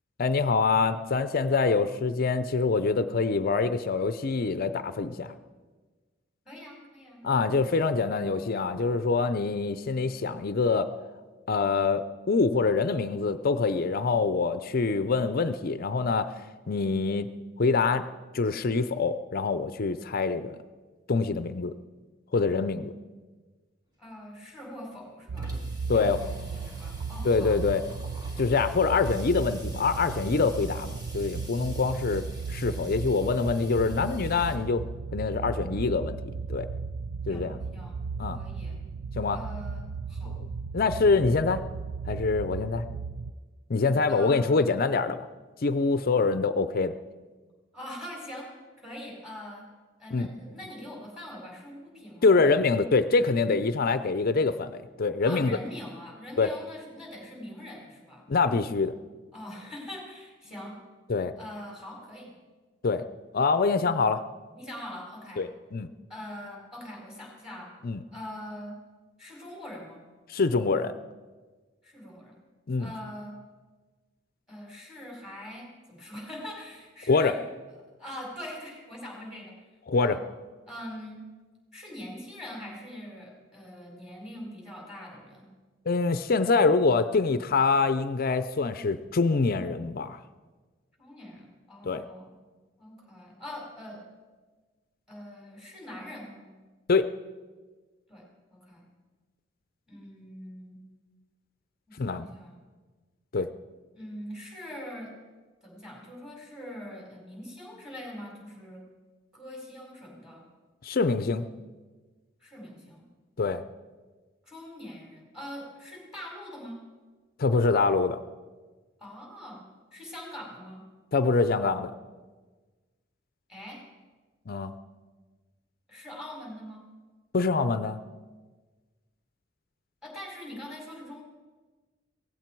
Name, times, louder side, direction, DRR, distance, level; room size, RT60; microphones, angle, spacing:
voice 1, 0.2-5.3 7.2-10.9 11.5-16.3 16.7-17.3 17.6-18.1 18.3-20.6 21.1-21.7 22.3-22.9 25.9-26.2 27.2-27.8 28.4-34.8 35.1-36.2 36.5-36.7 37.3-37.6 38.2-38.4 39.2-39.4 40.2-40.5 40.7-41.6 42.1-42.9 43.7-45.3 45.6-46.9 50.1-50.3 52.2-55.6 56.4-56.5 58.3-58.9 61.1-61.3 62.8-63.1 63.3-64.2 65.4-65.9 67.8-68.0 70.3-70.9 72.7-72.9 77.1-77.3 79.9-80.2 85.9-90.2 91.8-92.0 96.9-97.1 102.0-102.3 103.3-103.5 110.8-111.5 113.4-113.6 117.4-118.2 121.1-121.9 124.5-124.7 127.3-128.0, left 4 dB, 50° left, 12 dB, 0.5 m, -25 dB
voice 2, 6.4-7.2 24.0-25.5 25.9-27.6 37.3-38.8 39.3-40.4 44.1-44.7 47.7-49.7 50.0-52.4 55.2-58.2 59.3-60.8 61.4-62.3 64.5-65.4 66.1-67.7 68.1-68.8 69.2-70.0 71.8-72.3 72.8-73.4 74.5-77.4 78.0-79.5 80.0-80.2 80.7-81.2 81.7-85.5 91.0-92.4 92.8-94.0 95.1-96.5 98.1-98.9 99.9-100.8 101.9-102.6 103.9-105.1 105.6-108.8 109.3-110.4 112.4-113.0 114.5-116.8 119.0-119.6 119.9-120.8 123.5-123.8 125.9-126.8 130.0-131.2, left 1 dB, 5° right, -2 dB, 4.7 m, -43 dB
Water tap faucet / Sink (filling or washing), 23.9-24.0 24.3-24.4 24.7-34.6, equal, 20° right, 2.1 m, -49 dB
sound 1, 25.3-43.3, right 4 dB, 70° right, 0.4 m, -36 dB
17.0 x 16.0 x 4.6 m, 1.3 s
head